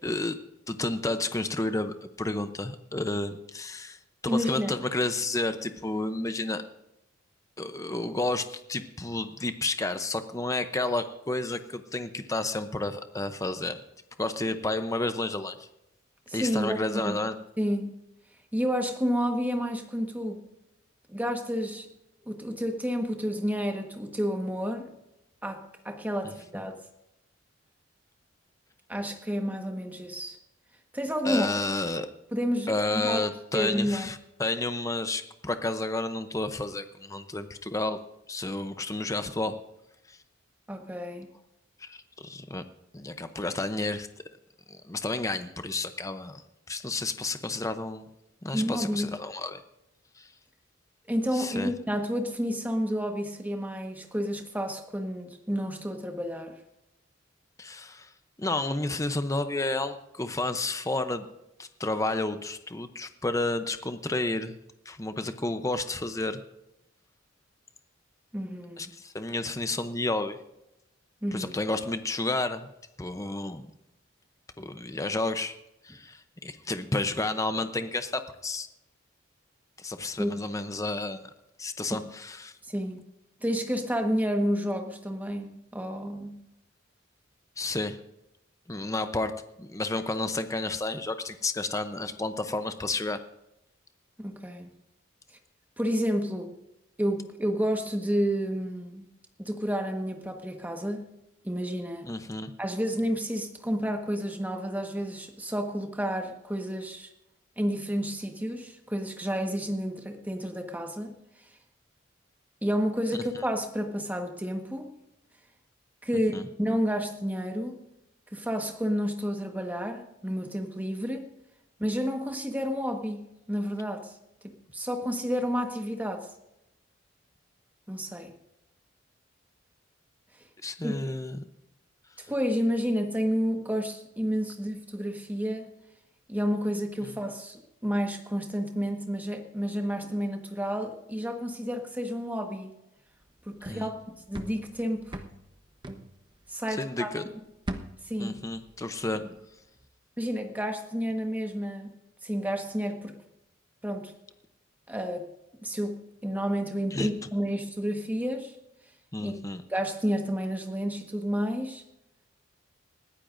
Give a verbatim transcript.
Estou a tentar desconstruir a a pergunta. Eh, Tu basicamente Imagina, estás-me a querer dizer, tipo, imagina, eu, eu gosto tipo de ir pescar, só que não é aquela coisa que eu tenho que estar sempre a, a fazer. Tipo, gosto de ir para aí uma vez de longe a longe. É isso que sim, estás-me a querer dizer, mais ou basicamente, menos? sim. E eu acho que um hobby é mais quando tu gastas o, o teu tempo, o teu dinheiro, o teu amor à, àquela atividade. Acho que é mais ou menos isso. Tens algum hobby? Ah, Podemos tentar ah, perceber tenho, melhor. tenho, mas que por acaso agora não estou a fazer, como não estou em Portugal, se eu costumo jogar futebol. Ok. E acabo por gastar dinheiro, mas também ganho, por isso acaba. Por isso não sei se pode ser considerado um. Acho que Um pode ser hobby. considerado um hobby. Então, Sim. imagina, a tua definição de hobby seria mais coisas que faço quando não estou a trabalhar. Não, a minha definição de hobby é algo que eu faço fora de trabalho ou de estudos para descontrair. Uma coisa que eu gosto de fazer. Acho que Uhum. essa é a minha definição de hobby. Por exemplo, Uhum. também gosto muito de jogar, tipo, tipo videojogos. E tipo, para jogar normalmente tenho que gastar, por isso. Estás a perceber mais ou Sim. menos a situação? Sim. Tens que gastar dinheiro nos jogos também. Oh. Sim. Na parte, mas mesmo quando não se tem que gastar em jogos, tem que se gastar nas plataformas para se jogar. Ok. Por exemplo, eu, eu gosto de hum, decorar a minha própria casa. Imagina, Uhum. às vezes nem preciso de comprar coisas novas, às vezes só colocar coisas em diferentes sítios, coisas que já existem dentro, dentro da casa. E é uma coisa que eu faço para passar o tempo, que Uhum. não gasto dinheiro, que faço quando não estou a trabalhar, no meu tempo livre, mas eu não considero um hobby, na verdade. Tipo, só considero uma atividade. Não sei. Isso E é- depois, imagina, tenho, gosto imenso de fotografia e é uma coisa que eu faço mais constantemente, mas é, mas é mais também natural e já considero que seja um hobby, porque realmente dedico tempo, saio de Sim, dica. casa. Sim, Uhum. Estou a perceber. imagina, gasto dinheiro na mesma, sim, gasto dinheiro porque, pronto, ah, se eu, normalmente eu imprimo também as fotografias e Uhum. gasto dinheiro também nas lentes e tudo mais,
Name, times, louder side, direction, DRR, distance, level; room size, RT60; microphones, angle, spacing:
voice 1, 0.0-0.4 0.7-6.6 7.6-13.8 14.2-15.7 16.3-17.4 26.2-26.3 31.2-32.1 32.7-38.0 38.3-39.6 40.1-40.2 41.8-42.6 42.9-44.1 44.9-46.4 46.7-48.1 48.4-49.6 50.2-50.3 51.3-51.7 57.6-58.1 58.4-61.3 61.6-64.6 64.9-66.4 68.8-70.4 71.3-72.7 73.0-73.7 74.6-75.6 75.8-78.7 79.8-81.2 81.6-82.5 87.6-88.0 88.7-89.3 89.6-93.2 102.1-102.5 113.1-113.4 116.3-116.4 130.6-131.4 143.7-143.9 146.7-147.2 148.2-149.2 156.9-157.3 159.1-159.6, left 2 dB, 15° left, 9 dB, 0.7 m, -31 dB
voice 2, 4.3-4.7 16.3-17.2 17.6-17.9 18.5-20.4 21.1-21.9 22.3-24.9 25.4-26.7 28.9-30.4 30.9-31.5 32.3-33.3 33.5-34.1 40.7-41.3 48.5-49.2 51.1-56.6 68.3-68.9 71.2-71.5 80.2-80.4 81.9-82.1 82.7-83.0 83.4-86.4 94.2-94.7 95.8-96.5 97.0-99.1 99.4-101.1 101.4-102.1 102.6-107.1 107.6-111.2 112.6-114.9 116.0-117.8 118.3-121.3 121.8-124.1 124.4-126.3 127.9-128.3 130.8-130.9 132.2-135.7 136.3-142.7 143.5-144.0 144.3-145.2 146.5-147.3 148.0-148.4 150.2-151.9 152.2-153.2 153.8-154.1 154.9-155.3 155.6-158.5 159.2-159.3 159.7-161.8, equal, 10° right, 4 dB, 1.5 m, -30 dB
sound 1, 143.2-147.0 147.3-149.3 149.6-149.9, right 1 dB, 25° right, 1.0 m, -41 dB
20.5 x 15.0 x 2.6 m, 0.87 s
head